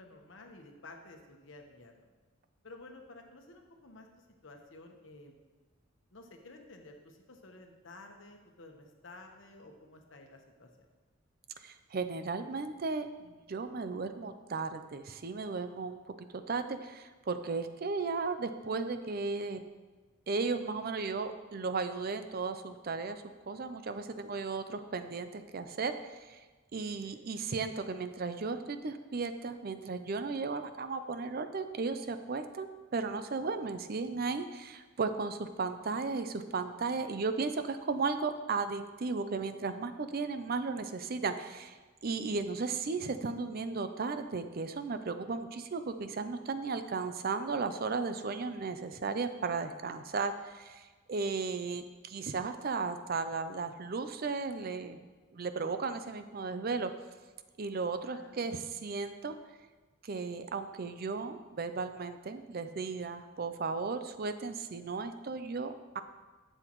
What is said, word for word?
normal y de parte de su día a día, ¿no? Pero bueno, para conocer un poco más tu situación, eh, no sé, quiero entender, ¿tus hijos duermen tarde, tú duermes tarde o cómo está ahí la situación? Generalmente yo me duermo tarde, sí me duermo un poquito tarde, porque es que ya después de que ellos más o menos yo los ayudé en todas sus tareas, sus cosas, muchas veces tengo yo otros pendientes que hacer y, y siento que mientras yo estoy despierta, mientras yo no llego a la cama a poner orden, ellos se acuestan, pero no se duermen, siguen ahí pues con sus pantallas y sus pantallas y yo pienso que es como algo adictivo, que mientras más lo tienen, más lo necesitan. Y, y entonces sí se están durmiendo tarde, que eso me preocupa muchísimo porque quizás no están ni alcanzando las horas de sueño necesarias para descansar. Eh, quizás hasta, hasta la- las luces le, le provocan ese mismo desvelo. Y lo otro es que siento que aunque yo verbalmente les diga, por favor, suelten, si no estoy yo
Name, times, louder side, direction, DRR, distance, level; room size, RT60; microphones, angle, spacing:
voice 1, 0.0-2.1 2.6-4.1 4.4-5.4 6.1-10.7 27.0-27.2 37.1-37.3 58.1-58.6, left 2 dB, 70° left, 3 dB, 1.1 m, -53 dB
voice 2, 11.6-16.0 16.5-19.6 20.3-26.4 26.7-41.8 42.0-55.0 55.3-56.9 57.6-59.4 60.0-66.0, right 4 dB, 50° right, 10 dB, 0.5 m, -35 dB
11.5 x 7.8 x 3.1 m, 1.3 s
head